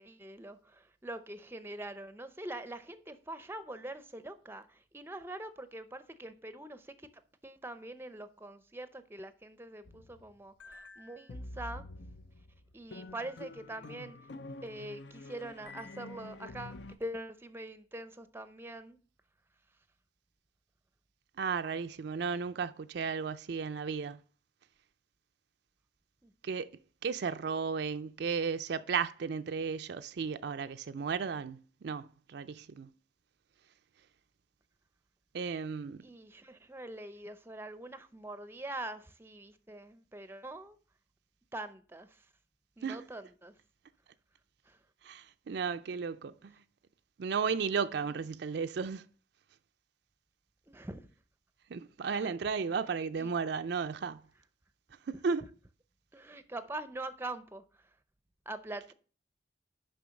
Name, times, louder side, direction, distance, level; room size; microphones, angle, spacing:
voice 1, 0.0-6.9 7.4-11.9 12.7-14.2 14.6-19.0 26.2-26.3 36.0-40.8 41.5-42.3 42.8-43.5 44.7-44.8 50.7-51.1 52.0-52.3 53.2-53.3 56.1-57.8 58.5-58.9, right 1 dB, 15° right, 0.5 m, -44 dB
sound 1, 9.8-16.9, left 2 dB, 70° left, 0.6 m, -47 dB
voice 2, 21.4-24.2 26.4-26.7 27.0-32.9 35.3-36.1 42.8-43.0 45.0-46.5 47.2-49.0 51.7-54.2 55.1-55.4, right 5 dB, 60° right, 0.4 m, -34 dB
6.9 x 5.4 x 6.3 m
head